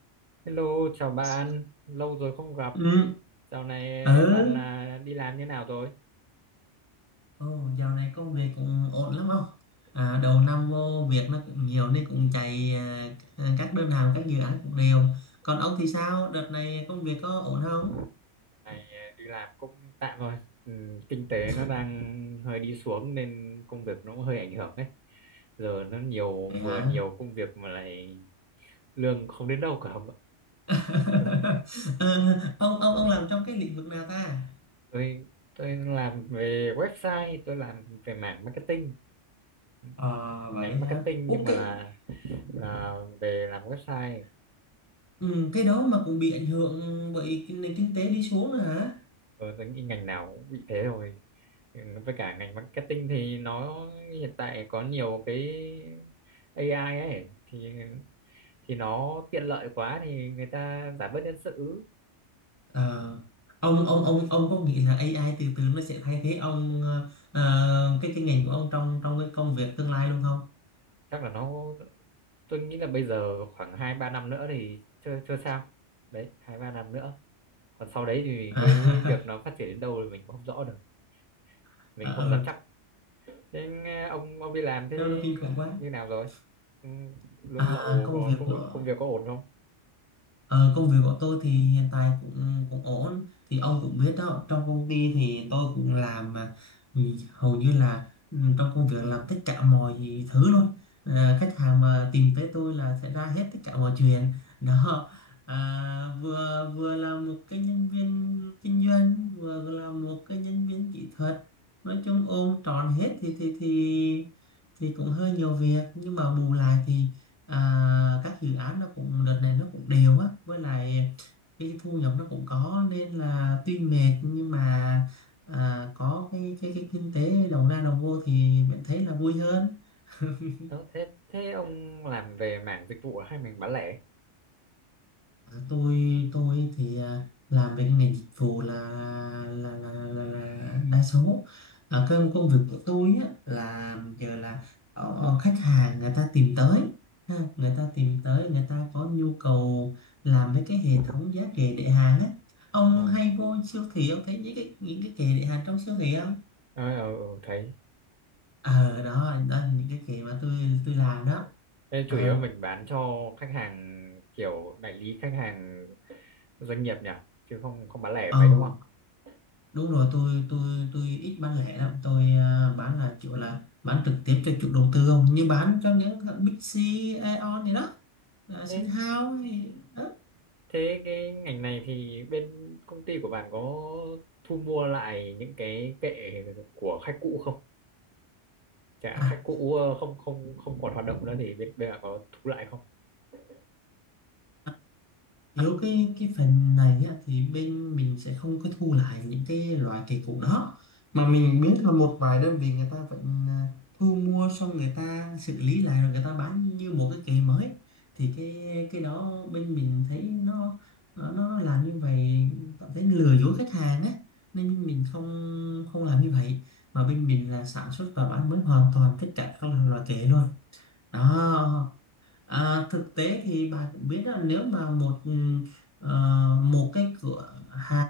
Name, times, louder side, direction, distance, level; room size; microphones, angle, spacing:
voice 1, 0.5-2.8 3.5-5.9 17.8-18.0 18.6-20.4 20.7-28.3 28.6-30.1 34.9-35.3 35.6-38.9 39.8-40.0 40.5-44.2 49.4-51.2 51.7-58.0 58.3-61.8 71.1-71.9 72.5-75.7 76.1-77.2 77.8-80.8 82.0-82.6 83.3-85.3 85.8-86.3 86.8-89.4 98.9-99.3 130.7-134.0 150.9-151.0 153.0-153.1 156.8-157.7 161.9-167.2 167.5-168.7 169.3-169.4 178.7-179.0 180.7-187.6 189.0-192.8 193.3-193.6, right 4 dB, 45° right, 0.7 m, -33 dB
voice 2, 2.7-3.1 4.0-4.7 7.4-9.5 9.9-18.0 21.5-21.6 26.5-27.0 30.7-34.5 40.0-41.0 41.3-41.8 45.2-49.0 62.7-63.3 63.6-70.5 78.5-79.2 82.0-82.5 85.0-85.8 87.6-88.8 90.5-100.8 101.1-111.4 111.8-114.3 114.8-117.2 117.5-121.3 121.6-129.8 130.1-130.7 135.5-146.9 147.3-152.4 152.7-156.4 158.6-161.5 162.1-162.4 168.3-168.7 169.7-178.0 178.5-180.1 189.2-189.4 195.6-200.9 201.1-207.8 208.2-210.9 211.2-214.3 214.5-216.6 216.9-220.9 221.1-221.9 222.5-228.0, left 4 dB, 15° left, 0.7 m, -25 dB
6.4 x 5.8 x 2.7 m
omnidirectional pair, 1.2 m